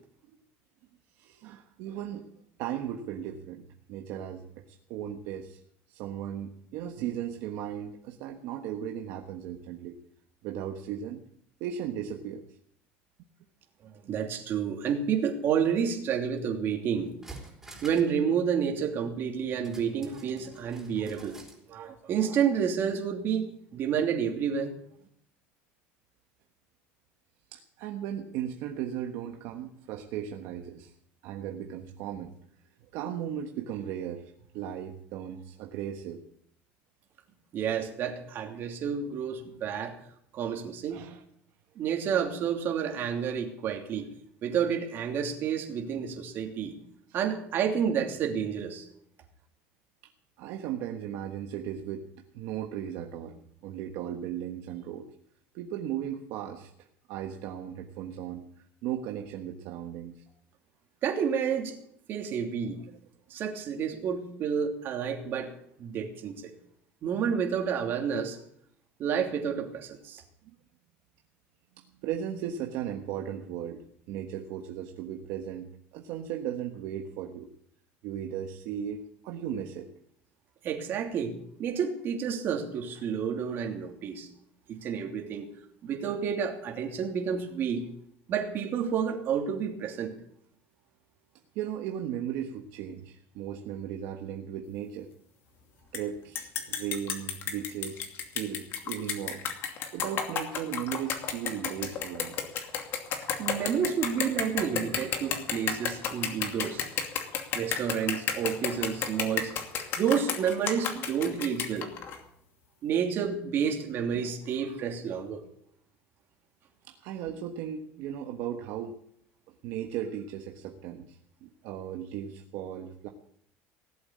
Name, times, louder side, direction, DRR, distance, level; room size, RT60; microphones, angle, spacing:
voice 1, 1.2-2.3 2.6-5.6 5.9-10.0 10.4-11.2 11.6-12.4 27.5-30.9 31.2-32.3 32.9-36.2 40.9-41.2 50.4-52.0 52.3-55.1 55.5-56.7 57.1-60.2 68.1-68.3 71.8-77.5 78.0-79.9 91.5-95.1 95.9-98.0 98.3-99.4 99.9-102.4 106.0-106.2 114.1-114.3 116.9-119.0 119.6-123.1, right 9 dB, 70° right, 4 dB, 1.4 m, -36 dB
voice 2, 14.0-17.1 17.8-21.4 21.7-24.7 37.5-39.9 40.3-41.0 41.8-44.1 44.4-46.8 47.1-48.9 61.0-61.8 62.1-62.8 63.3-65.5 65.8-66.5 67.0-68.4 69.0-70.2 80.6-84.3 84.7-85.5 85.8-87.9 88.3-90.1 103.4-106.8 107.5-109.5 110.0-111.9 112.8-115.4, right 7 dB, 45° right, 3 dB, 2.9 m, -30 dB
sound 1, 17.0-18.2 18.4-18.5 19.6-21.6 21.9-22.0, right 2 dB, 10° right, 4.1 m, -48 dB
sound 2, 95.9-96.0 96.4-112.2, left 7 dB, 50° left, 2.5 m, -32 dB
18.0 x 8.0 x 8.7 m, 0.71 s
cardioid pair, 135°, 5 cm